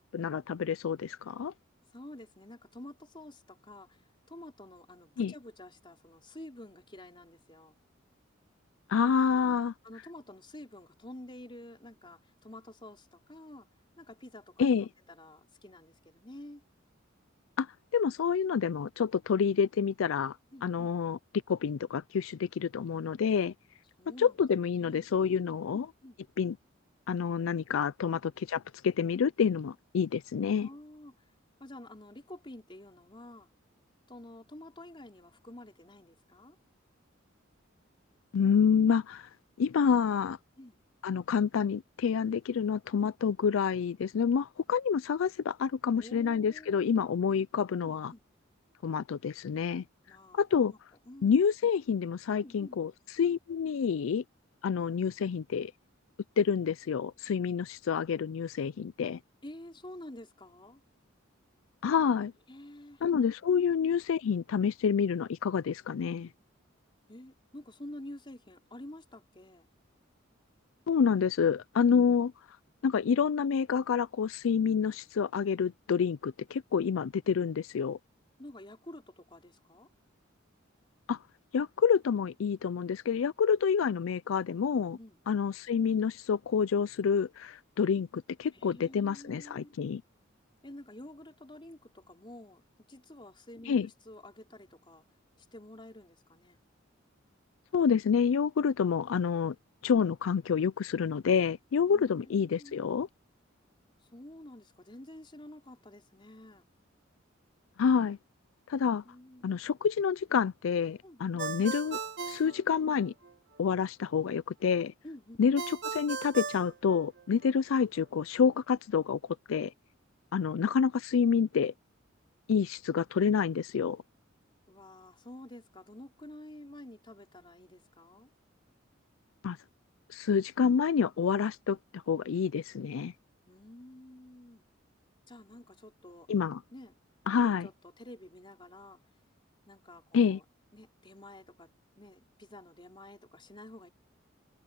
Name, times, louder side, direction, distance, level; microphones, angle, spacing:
voice 1, 0.0-1.5 5.2-5.3 8.9-9.7 14.6-14.9 17.6-21.2 21.5-23.5 24.2-25.9 26.4-26.6 27.1-30.7 38.3-39.3 39.6-40.4 41.0-48.1 48.8-49.8 50.3-50.7 51.2-52.9 53.2-54.2 54.6-55.7 56.4-59.2 61.8-62.3 63.0-66.3 70.9-72.3 72.8-78.0 81.1-81.2 81.5-85.0 85.3-90.0 93.7-93.9 97.7-99.6 99.8-103.1 107.8-108.2 108.7-109.0 109.4-112.0 112.3-113.1 113.6-114.9 115.4-119.7 120.3-121.7 122.5-124.0 129.4-129.6 130.1-133.1 136.3-136.6 137.3-137.7 140.1-140.4, left 6 dB, 85° left, 0.4 m, -28 dB
voice 2, 1.9-7.8 8.9-9.5 9.8-13.7 14.0-16.6 20.5-20.9 24.0-24.4 24.8-25.1 25.7-26.2 30.4-31.2 31.6-33.5 34.1-36.6 40.6-40.8 43.0-43.1 45.9-47.0 47.8-48.2 50.1-50.8 51.1-51.4 52.3-52.8 59.4-60.8 62.5-63.0 67.1-69.7 78.4-79.9 84.7-85.2 88.5-89.7 90.6-92.6 92.9-95.0 95.4-96.6 101.9-102.9 104.0-106.7 109.0-109.5 111.0-111.4 115.0-115.4 124.7-128.3 133.5-134.6 135.3-136.3 136.7-136.9 137.3-139.0 139.7-140.4 140.7-141.7 142.0-143.9, left 1 dB, 25° left, 4.5 m, -49 dB
Ringtone, 111.4-113.3 115.6-117.5, right 5 dB, 60° right, 1.9 m, -38 dB
head